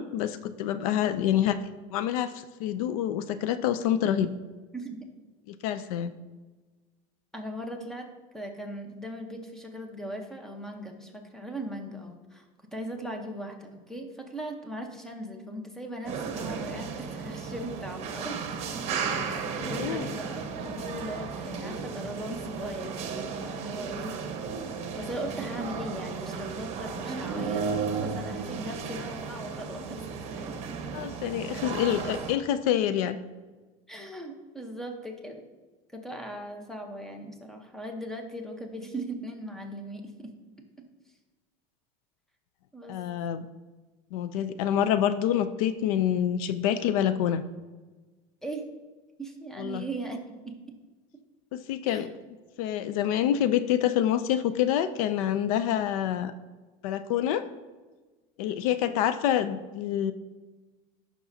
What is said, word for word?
بس كنت بابقى ه يعني هادية واعملها ف في هدوء و وسكرتة وصمت رهيب. دي كارثة يعني. انا مره طلعت كان قدام البيت في شجره جوافه او مانجا، مش فاكره، غالبا مانجا. اه كنت عايزه اطلع اجيب واحده، اوكي، فطلعت ما عرفتش انزل، فكنت سايبه نفسي بقى وقعدت اتخشبت على الارض. وقعت بقى اللي هو يعني عارفه طرزان صغير كده، اللي هو ايه. بس انا قلت هعمل ايه يعني، مش للدرجه مش هعيط، بس انا هسيب نفسي بقى واقع وخلاص. خلاص يعني خس ال إيه الخساير يعني؟ بالظبط كده. كانت وقعة صعبة يعني بصراحة، لغاية دلوقتي ركبي الاتنين معلمين. بس. آآ المواضيع دي أنا مرّة برضه نطيت من شباك لبلكونة. ايه؟ يعني والله. ايه يعني؟ بُصّي كان في زمان في بيت تيتة في المصيف وكده، كان عندها بلكونة ال هي كانت عارفة ال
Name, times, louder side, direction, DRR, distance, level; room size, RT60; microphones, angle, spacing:
voice 1, 0.0-2.3 2.6-4.3 5.5-6.1 19.6-20.1 30.9-33.2 42.9-43.5 44.1-47.4 49.6-49.8 51.5-52.1 52.6-56.3 56.8-57.4 58.4-60.1, left 10 dB, 85° left, 12 dB, 0.5 m, -27 dB
voice 2, 1.0-1.6 4.7-5.0 5.8-5.9 7.3-8.1 8.3-12.4 12.7-18.4 18.7-19.3 19.6-24.2 24.8-30.0 33.9-35.4 35.9-40.3 42.7-43.0 48.4-48.7 49.2-50.2 50.5-50.6 51.9-52.1, right 1 dB, 5° left, 3 dB, 0.9 m, -39 dB
sound 1, 16.0-32.3, right 5 dB, 40° right, 1.0 m, -34 dB
14.5 x 6.1 x 2.7 m, 1.3 s
cardioid pair, 150°, 18 cm